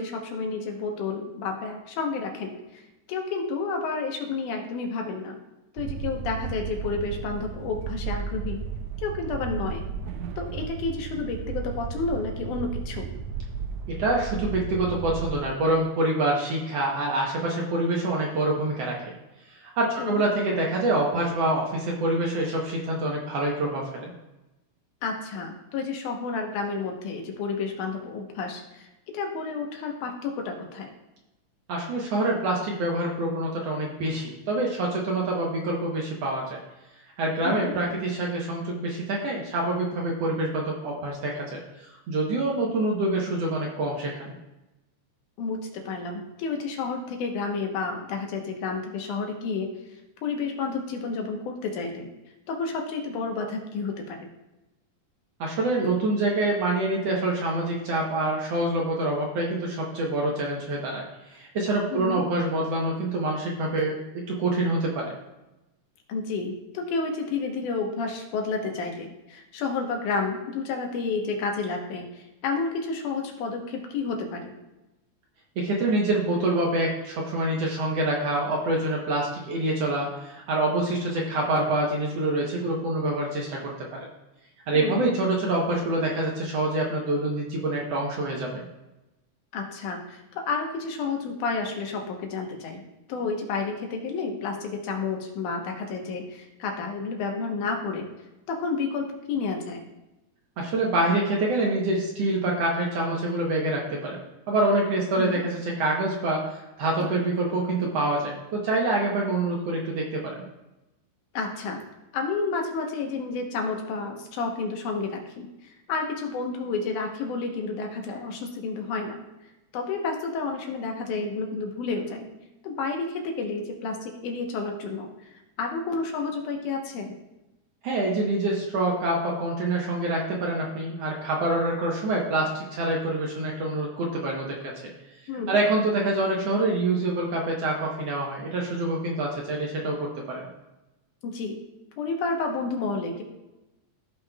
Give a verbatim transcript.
সবসময় নিজের বোতল বা ব্যাগ সঙ্গে রাখেন, কেউ কিন্তু আবার এসব নিয়ে একদমই ভাবেন না। তো এই যে কেউ দেখা যায় যে পরিবেশ বান্ধব অভ্যাসে আগ্রহী, কেউ কিন্তু আবার নয়। তো এটা কি যে শুধু ব্যক্তিগত পছন্দ নাকি অন্য কিছু? এটা শুধু ব্যক্তিগত পছন্দ নয়, বরং পরিবার, শিক্ষা আর আশেপাশের পরিবেশও অনেক বড় ভূমিকা রাখে। আর ছোটবেলা থেকে দেখা যায় অভ্যাস বা অফিসের পরিবেশও এসব সিদ্ধান্তে অনেক ভালোই প্রভাব ফেলে। আচ্ছা, তো এই যে শহর আর গ্রামের মধ্যে এই যে পরিবেশ বান্ধব অভ্যাস, এটা গড়ে ওঠার পার্থক্যটা কোথায়? আসলে শহরে প্লাস্টিক ব্যবহারের প্রবণতাটা অনেক বেশি, তবে সচেতনতা বা বিকল্প বেশি পাওয়া যায়। আর গ্রামে হুম। প্রাকৃতিক সঙ্গে সংযোগ বেশি থাকে, স্বাভাবিকভাবে পরিবেশ বান্ধব অভ্যাস দেখা যায়, যদিও নতুন উদ্যোগের সুযোগ অনেক কম সেখানে। বুঝতে পারলাম। কেউ যে শহর থেকে গ্রামে বা দেখা যায় যে গ্রাম থেকে শহরে গিয়ে পরিবেশ বান্ধব জীবনযাপন করতে চাইলে তখন সবচেয়ে বড় বাধা কি হতে পারে? আসলে নতুন জায়গায় মানিয়ে নিতে আসলে সামাজিক চাপ আর সহজলভ্যতার অভাবটাই কিন্তু সবচেয়ে বড় চ্যালেঞ্জ হয়ে দাঁড়ায়। এছাড়া হুম। পুরোনো অভ্যাস বদলানো কিন্তু মানসিকভাবে একটু কঠিন হতে পারে। জি। তো কেউ এই যে ধীরে ধীরে অভ্যাস বদলাতে চাইলে শহর বা গ্রাম দু জায়গাতেই এই যে কাজে লাগবে এমন কিছু সহজ পদক্ষেপ কি হতে পারে? এক্ষেত্রে নিজের বোতল বা ব্যাগ সবসময় নিজের সঙ্গে রাখা, অপ্রয়োজনীয় প্লাস্টিক এড়িয়ে চলা আর অবশিষ্ট যে খাবার বা জিনিসগুলো রয়েছে এগুলো পুনর্ব্যবহারের চেষ্টা করতে পারেন। আর হুম। এভাবেই ছোট, ছোট অভ্যাসগুলো দেখা যাচ্ছে সহজে আপনার দৈনন্দিন জীবনের একটা অংশ হয়ে যাবে। আচ্ছা। তো আরো কিছু সহজ উপায় আসলে সম্পর্কে জানতে চাই। তো ওই যে বাইরে খেতে গেলে প্লাস্টিকের চামচ বা দেখা যায় যে কাঁটা এগুলো ব্যবহার না করে তখন বিকল্প কি নেওয়া যায়? আসলে বাইরে খেতে গেলে নিজের স্টিল বা কাঠের চামচ এগুলো ব্যাগে রাখতে পারেন। আবার অনেক রেস্তোরাঁয় হুম। দেখা যাচ্ছে কাগজ বা ধাতবের বিকল্পও কিন্তু পাওয়া যায়। তো চাইলে আগেভাগে অনুরোধ করে একটু দেখতে পারেন। আচ্ছা। আমি মাঝে, মাঝে এই যে নিজের চামচ বা স্ট্র কিন্তু সঙ্গে রাখি। আর কিছু বন্ধু এই যে রাখে বলেই কিন্তু দেখা যায় অস্বস্তি কিন্তু হয় না। তবে ব্যস্ততায় অনেক সময় দেখা যায় এগুলো কিন্তু ভুলেও যায়। তো বাইরে খেতে গেলে এই যে প্লাস্টিক এড়িয়ে চলার জন্য আরো কোনো সহজ উপায় কি আছে? হ্যাঁ, এই যে নিজের স্ট্র, কাপ বা কন্টেনার সঙ্গে রাখতে পারেন আপনি। আর খাবার অর্ডার করার সময় প্লাস্টিক ছাড়াই পরিবেশনের একটা অনুরোধ করতে পারেন ওদের কাছে। হুম। আর এখন তো দেখা যায় অনেক শহরে রিউজেবল কাপে চা, কফি নেওয়া হয়। এটার সুযোগও কিন্তু আছে। চাইলে সেটাও করতে পারেন। জি। পরিবার বা বন্ধু মহলে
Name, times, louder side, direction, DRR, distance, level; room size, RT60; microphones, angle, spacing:
voice 1, 0.0-2.8 3.1-5.4 5.7-8.6 9.0-9.8 10.4-13.1 20.0-20.2 25.0-28.9 29.1-30.9 37.4-37.7 45.4-49.7 50.2-52.1 52.5-54.2 61.9-62.2 66.1-72.1 72.4-74.5 84.7-85.0 89.5-92.8 93.1-98.1 98.5-99.8 105.2-105.4 111.3-111.8 112.1-115.5 115.9-119.2 119.7-122.3 122.6-127.1 135.3-135.6 141.2-141.6 142.0-143.2, left 4 dB, 80° left, 2 dB, 2.6 m, -30 dB
sound 1, 5.8-15.4, right 6 dB, 80° right, 1.6 m, -34 dB
voice 2, 13.9-19.1 19.5-24.1 31.7-36.6 37.2-41.6 42.1-44.4 55.4-65.1 75.6-83.9 84.7-88.6 100.6-104.2 104.5-110.5 127.8-134.6 135.5-140.4, right 2 dB, 65° right, -2 dB, 1.9 m, -26 dB
15.0 x 5.6 x 2.3 m, 1.0 s
omnidirectional pair, 3.5 m